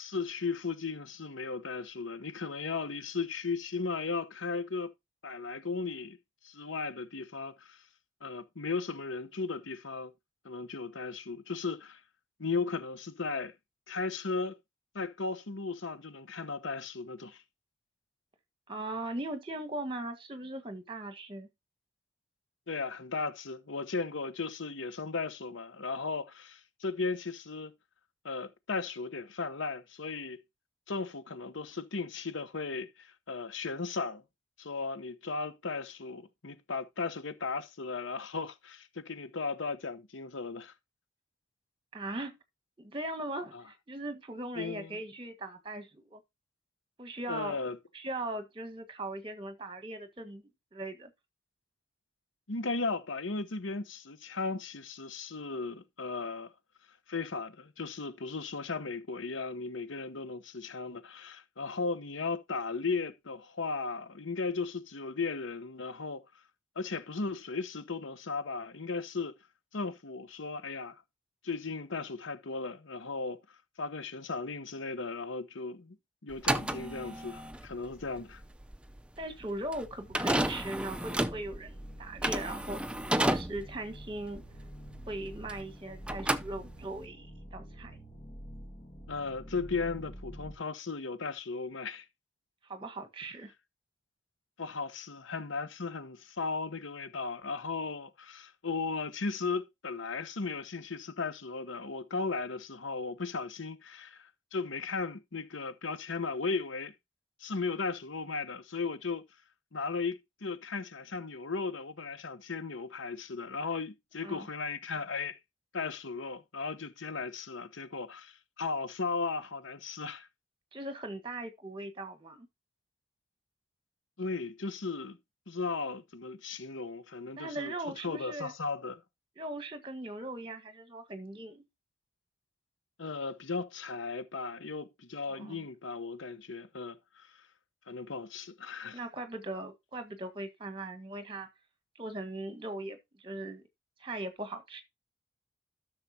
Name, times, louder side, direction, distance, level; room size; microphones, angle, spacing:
voice 1, 0.0-4.9 5.2-6.2 6.4-7.8 8.2-10.1 10.4-12.0 12.4-13.5 13.9-14.6 14.9-17.4 22.7-27.7 28.2-30.4 30.9-34.2 34.6-40.7 43.5-43.6 44.6-45.0 47.3-47.8 52.5-56.5 57.1-66.2 66.8-69.3 69.7-71.0 71.4-73.4 73.8-76.0 76.2-78.4 89.1-92.1 94.6-106.9 107.4-109.2 109.7-115.4 115.7-120.3 124.2-125.2 125.5-127.7 128.0-129.0 133.0-137.5 137.9-139.0, left 4 dB, 80° left, 0.9 m, -36 dB
voice 2, 18.7-21.5 41.9-42.4 42.8-46.2 47.0-47.6 47.9-51.1 79.2-82.8 83.2-84.4 85.1-88.0 92.6-93.5 114.2-114.5 120.7-122.5 127.4-128.5 129.4-131.6 135.3-135.7 138.9-141.5 141.9-143.6 144.0-144.8, right 2 dB, 25° right, 1.6 m, -39 dB
sound 1, 76.3-85.8 86.0-87.1, right 1 dB, 5° right, 0.5 m, -32 dB
sound 2, 79.8-90.5, equal, 25° left, 1.6 m, -48 dB
13.0 x 6.6 x 2.8 m
head